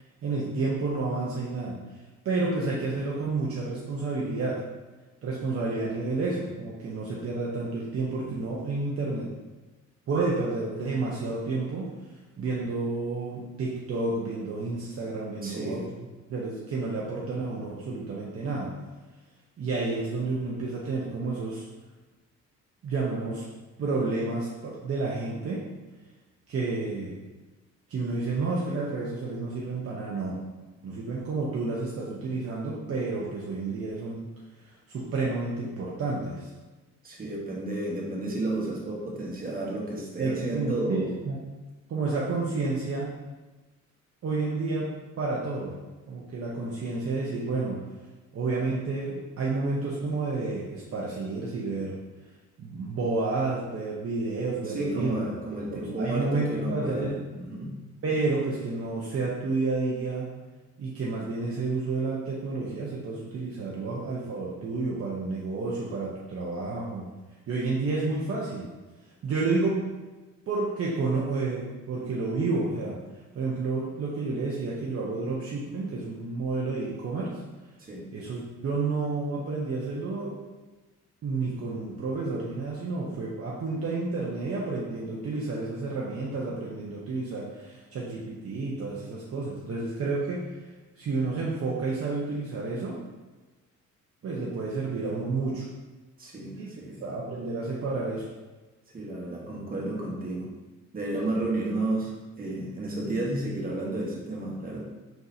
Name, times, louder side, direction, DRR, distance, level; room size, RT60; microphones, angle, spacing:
voice 1, 0.2-4.6 5.2-9.3 10.1-11.9 12.4-15.8 16.3-18.7 19.6-21.6 22.8-23.4 23.8-25.7 26.5-27.2 27.9-30.4 30.8-34.3 34.9-36.5 40.2-41.4 41.9-43.2 44.2-45.8 46.1-47.8 48.3-52.0 52.6-55.2 55.7-57.2 58.0-60.3 60.8-67.1 67.5-68.7 69.2-69.8 70.5-73.0 73.3-77.3 78.1-80.4 81.2-90.6 91.0-93.0 94.2-95.7 96.5-96.7 97.0-98.3, right 3 dB, 50° right, -5 dB, 0.8 m, -30 dB
voice 2, 15.4-15.8 37.0-41.1 54.6-57.1 57.3-57.7 77.8-78.0 96.2-97.0 98.9-100.5 100.9-104.8, right 2 dB, 30° right, -3 dB, 1.3 m, -32 dB
4.6 x 3.9 x 2.7 m, 1.2 s
cardioid pair, 90°, 30 cm